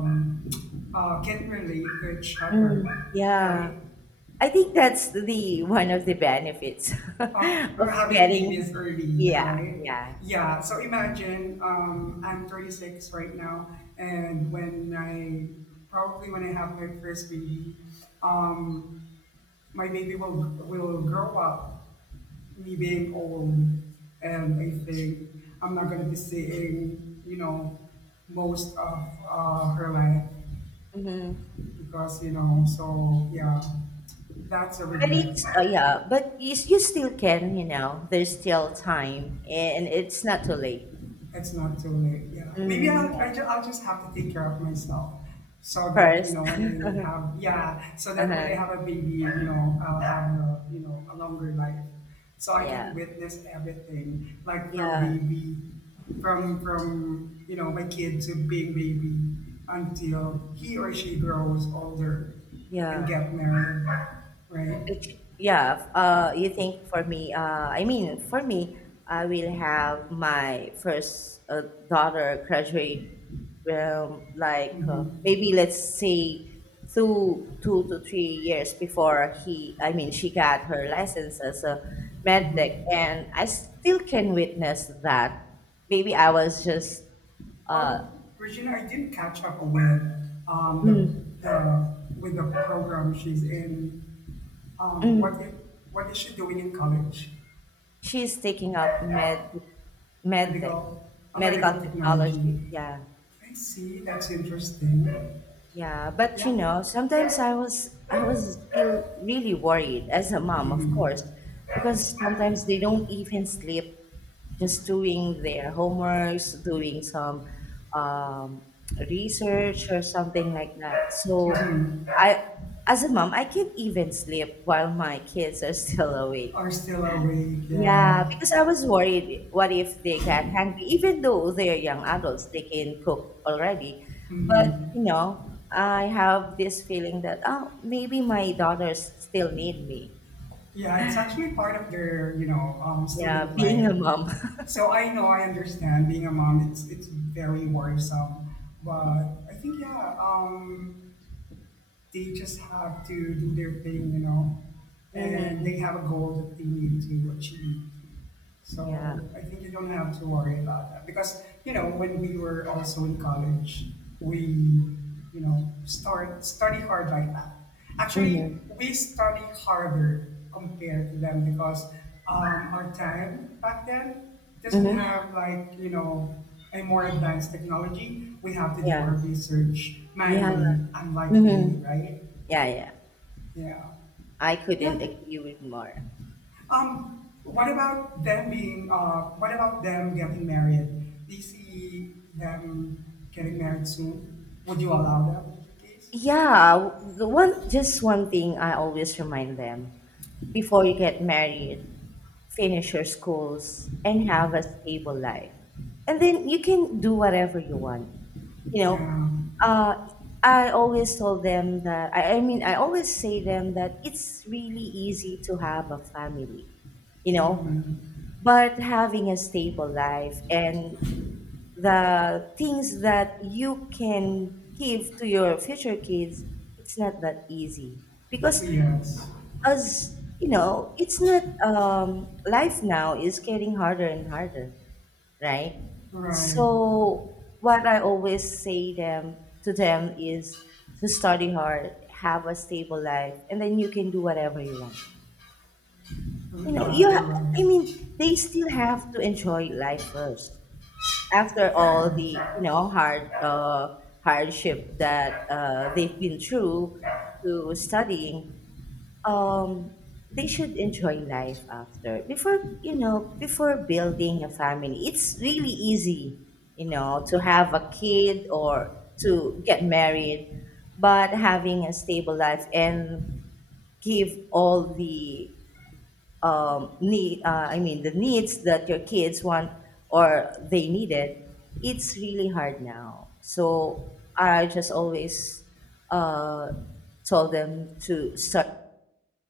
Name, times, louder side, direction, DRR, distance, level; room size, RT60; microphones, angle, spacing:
voice 1, 0.0-3.1 3.4-3.7 7.3-7.5 7.8-9.7 10.2-13.6 14.0-15.5 15.9-17.7 18.2-18.8 19.7-21.6 22.6-23.8 24.2-25.2 25.6-27.7 28.3-30.6 31.5-33.8 34.3-35.6 40.4-40.5 41.3-45.1 45.6-51.8 52.4-55.7 56.1-57.2 57.5-59.4 59.7-62.3 62.9-64.2 64.5-64.9 69.4-69.5 73.3-73.4 74.7-75.2 81.9-82.7 87.7-88.0 88.4-90.2 90.5-91.1 91.4-91.9 92.2-93.9 94.8-95.5 95.9-97.3 98.8-99.5 100.4-100.9 101.3-102.6 103.4-105.3 106.3-106.5 107.1-107.4 108.1-109.2 110.5-111.0 111.7-112.5 112.8-113.0 114.6-114.7 118.9-119.0 119.5-119.8 120.3-120.5 120.9-122.4 125.9-126.0 126.5-128.3 130.1-130.6 134.3-134.8 139.5-139.6 140.4-140.5 140.7-143.9 144.7-148.5 148.8-150.9 152.1-154.5 155.1-157.8 158.7-161.3 161.7-163.8 164.2-164.9 165.3-167.5 167.9-168.4 168.7-170.2 170.5-171.8 172.3-174.1 174.6-176.3 176.7-182.1 183.5-183.9 184.8-185.0 186.7-187.2 187.4-193.0 193.4-194.2 194.6-195.5 195.8-195.9 200.3-200.5 201.6-201.7 203.8-204.0 204.2-204.5 205.7-205.8 207.0-207.1 207.7-207.8 208.8-209.4 213.4-213.5 217.3-218.3 221.0-221.4 228.3-229.4 230.4-230.5 231.2-231.3 234.1-234.4 235.8-235.9 236.1-236.7 240.5-240.6 241.1-241.2 244.7-245.1 246.0-247.6 248.7-248.8 249.9-250.2 250.9-251.3 251.7-252.8 253.3-253.6 255.3-255.5 255.8-256.0 257.0-257.4 259.5-259.6 260.3-260.5 265.4-265.5 266.9-267.0 268.6-268.8 273.2-273.3 281.7-281.8 286.7-286.8 288.4-288.5, equal, 65° left, 2 dB, 1.6 m, -28 dB
voice 2, 2.5-3.7 4.4-8.6 9.2-10.2 30.9-31.4 35.0-35.2 35.5-40.8 42.6-43.1 46.0-47.1 48.2-48.6 52.6-52.9 54.7-55.1 60.2-60.4 62.7-63.1 64.9-65.0 65.4-68.7 69.1-73.0 73.7-76.4 76.9-81.8 82.2-85.3 85.9-87.0 87.7-88.0 90.8-91.1 95.0-95.3 98.0-99.4 100.2-100.7 101.4-101.7 102.0-102.3 102.7-103.0 105.7-109.0 109.2-111.2 111.8-113.9 114.6-117.4 117.9-118.6 119.0-121.0 121.2-121.6 122.1-122.4 122.9-126.5 127.1-127.3 127.7-133.2 133.4-133.9 134.5-134.7 134.9-135.4 135.7-140.0 141.0-141.3 143.2-144.7 155.1-155.7 158.9-159.2 168.2-168.6 174.7-175.0 178.8-179.2 180.3-180.7 181.3-181.7 182.5-182.9 184.4-185.9 196.1-199.9 200.5-201.8 202.6-205.5 206.1-208.0 208.7-209.0 209.6-210.0 210.4-216.6 217.2-217.6 218.4-221.0 221.8-224.5 224.8-226.4 227.0-228.0 228.4-228.6 229.6-230.1 230.4-234.7 235.4-235.7 236.3-237.2 237.6-239.4 239.6-240.5 241.0-244.9 246.7-247.2 247.5-247.9 248.2-250.5 251.3-253.9 254.2-256.9 257.4-258.4 259.2-259.9 260.3-266.3 266.8-268.9 269.2-270.4 271.0-273.2 274.0-275.5 276.4-279.7 280.1-281.3 281.8-283.9 284.4-285.6 286.1-286.7 287.3-288.6, left 1 dB, 10° left, 10 dB, 0.3 m, -25 dB
13.5 x 4.9 x 4.0 m, 0.82 s
head